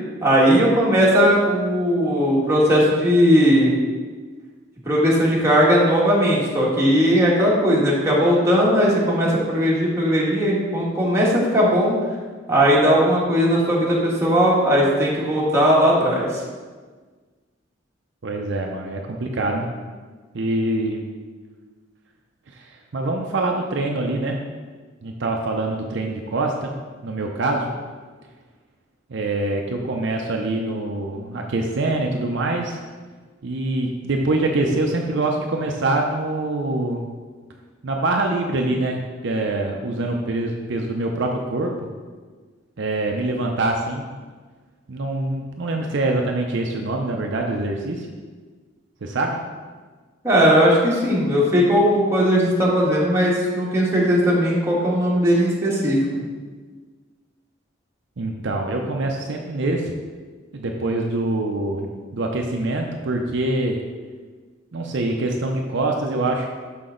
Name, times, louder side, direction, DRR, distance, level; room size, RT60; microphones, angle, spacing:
voice 1, 0.2-3.7 4.8-12.0 12.5-16.3 50.2-56.2, equal, 15° right, -5 dB, 1.5 m, -18 dB
voice 2, 18.2-19.7 20.3-21.0 22.5-24.4 25.0-26.7 27.0-27.7 29.1-32.8 33.4-37.1 37.8-41.9 42.8-44.1 44.9-48.1 49.0-49.4 58.2-59.9 60.5-63.8 64.7-66.5, right 2 dB, 65° right, 1 dB, 0.6 m, -24 dB
6.0 x 5.9 x 3.8 m, 1.4 s
head